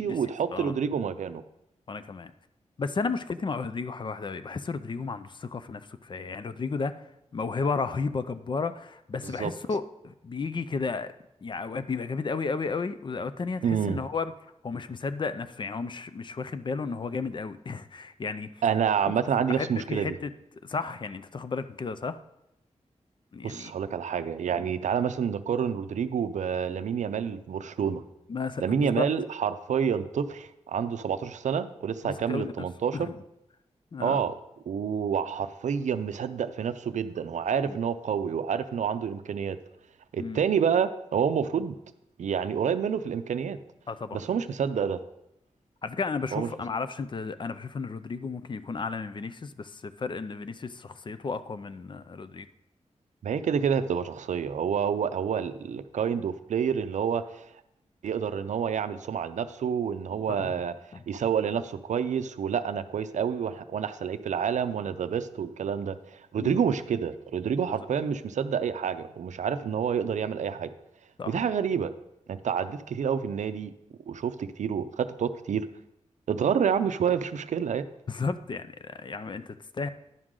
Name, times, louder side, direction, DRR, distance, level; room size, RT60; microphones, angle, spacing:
voice 1, 0.0-1.4 9.2-9.5 13.6-14.0 18.6-20.1 23.4-28.0 28.6-33.1 34.0-34.3 34.7-39.6 40.1-41.8 42.2-43.6 44.1-45.0 46.3-46.5 53.2-57.5 58.0-60.7 61.1-66.0 66.3-70.7 71.3-71.9 72.3-73.7 74.1-75.7 76.3-77.9, right 7 dB, 90° right, 12 dB, 0.5 m, -28 dB
voice 2, 1.9-2.3 2.8-7.0 7.3-11.1 11.4-14.3 14.6-18.5 19.5-20.3 20.6-22.2 23.3-23.7 24.6-24.7 28.3-29.1 32.0-32.5 32.9-33.1 33.9-34.2 37.7-37.8 40.2-40.4 43.9-44.3 45.8-52.5 60.3-60.5 60.9-61.0 66.4-66.6 67.7-67.8 71.2-71.4 78.1-79.9, left 4 dB, 40° left, 12 dB, 0.5 m, -33 dB
10.5 x 6.3 x 3.7 m, 0.86 s
wide cardioid pair, 115°, 12 cm